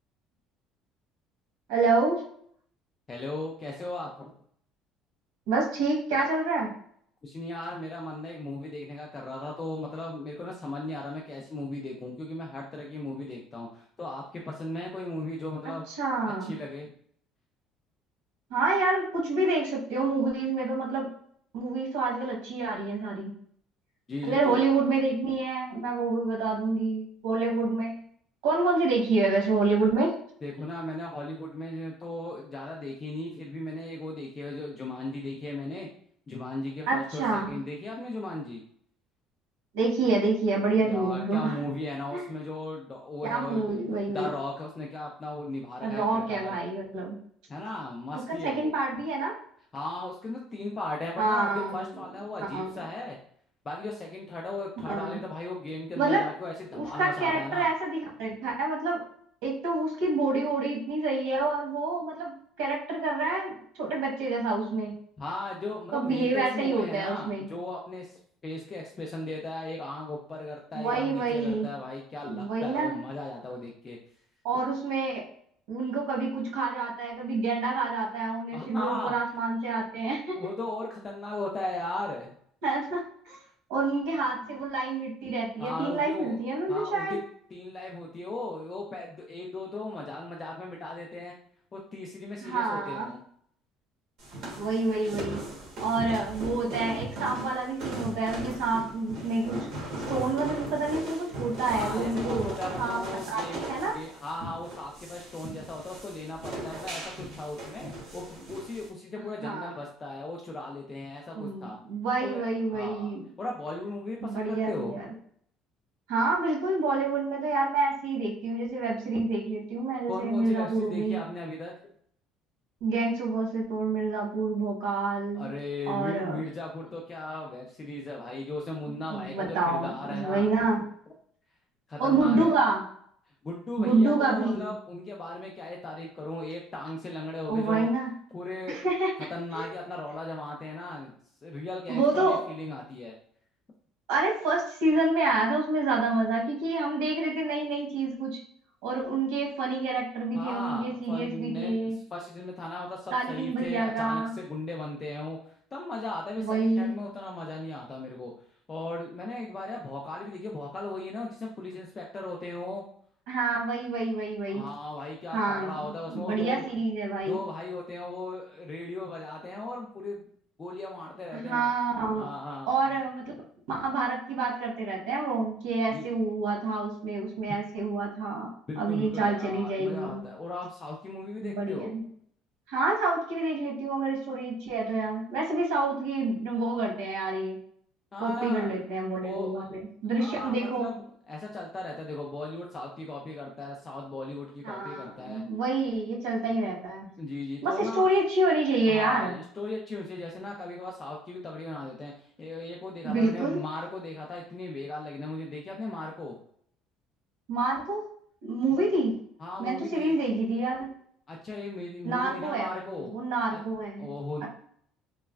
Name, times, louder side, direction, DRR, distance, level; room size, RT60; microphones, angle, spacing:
voice 1, 1.7-2.2 5.5-6.7 15.9-16.5 18.5-21.1 21.5-23.3 24.2-28.0 28.4-30.1 36.9-37.5 39.7-41.5 42.1-42.3 43.3-44.3 45.8-47.2 48.3-49.4 51.2-51.8 52.5-52.7 54.9-55.2 56.0-56.3 56.7-59.0 59.4-62.3 62.6-64.9 65.9-67.5 70.7-71.7 72.2-73.0 74.4-75.2 75.7-80.3 82.6-83.0 83.3-83.4 83.7-87.2 92.4-93.1 94.6-95.4 95.8-102.5 102.8-103.0 103.3-103.4 103.7-104.0 109.4-109.7 111.3-113.2 114.2-115.1 116.1-121.2 122.8-125.5 125.9-126.4 129.1-130.8 132.0-132.8 133.8-134.7 137.5-138.1 138.7-139.1 139.5-139.7 141.9-142.4 144.1-148.4 148.8-152.0 153.1-154.3 156.4-156.9 163.3-164.6 165.3-167.4 171.3-172.3 172.7-173.2 173.7-178.5 178.8-180.2 181.4-182.0 182.7-187.6 188.2-190.9 194.6-197.1 197.6-199.3 203.0-203.6 207.5-208.0 208.4-209.1 209.6-210.9 212.0-214.1 214.4-214.5, right 3 dB, 85° right, -1 dB, 0.9 m, -28 dB
voice 2, 3.1-4.3 7.2-15.9 16.4-16.9 24.1-24.9 30.4-35.9 36.3-38.6 40.8-43.8 44.1-46.6 47.5-48.7 49.7-53.2 53.7-57.7 65.2-74.0 78.5-79.1 80.4-82.3 84.4-84.6 85.6-86.4 86.7-87.1 87.5-91.4 91.7-93.2 101.7-103.7 103.9-111.8 112.2-112.4 112.7-113.1 113.4-115.0 120.1-121.7 125.3-130.5 131.9-132.6 133.4-137.9 138.3-138.8 139.3-143.1 150.3-158.3 158.7-162.8 164.5-166.7 167.3-170.2 170.6-171.7 172.2-173.0 175.9-176.1 178.7-181.9 188.1-188.9 189.2-189.5 190.2-195.4 197.2-198.1 198.9-206.4 208.7-208.8 209.4-210.1 211.3-213.1 213.5-213.6 214.0-214.5, left 2 dB, 25° left, -1 dB, 0.4 m, -37 dB
sound 1, 94.2-108.9, right 2 dB, 60° right, 1.1 m, -38 dB
3.2 x 2.0 x 2.3 m, 0.63 s
cardioid pair, 135°, 0 cm